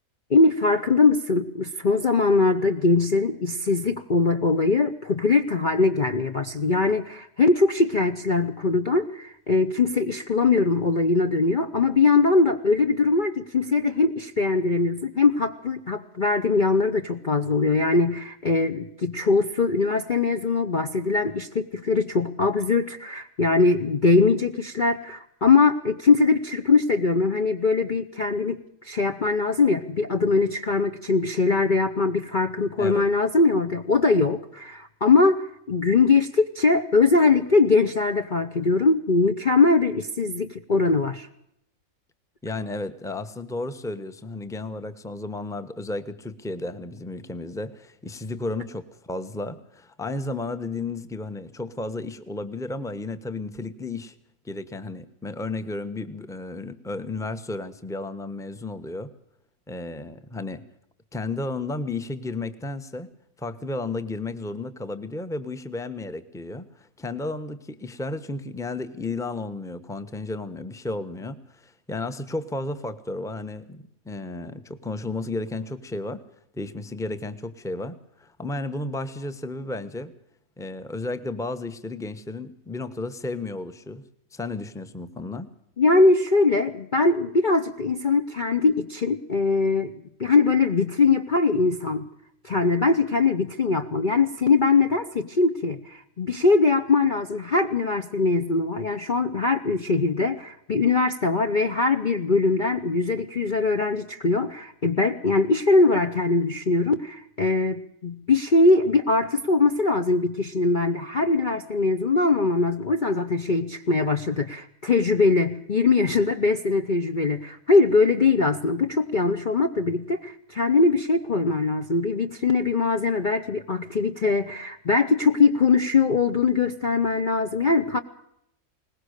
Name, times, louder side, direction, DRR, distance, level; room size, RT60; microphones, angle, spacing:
voice 1, 0.3-41.3 85.8-89.9 90.2-92.0 92.4-128.0, left 3 dB, 40° left, 6 dB, 0.8 m, -21 dB
voice 2, 42.4-54.1 54.4-59.1 59.7-60.6 61.1-63.1 63.4-76.2 76.5-80.1 80.6-84.0 84.3-85.5, left 2 dB, ahead, 10 dB, 0.9 m, -33 dB
21.5 x 20.0 x 6.6 m, 0.76 s
omnidirectional pair, 1.7 m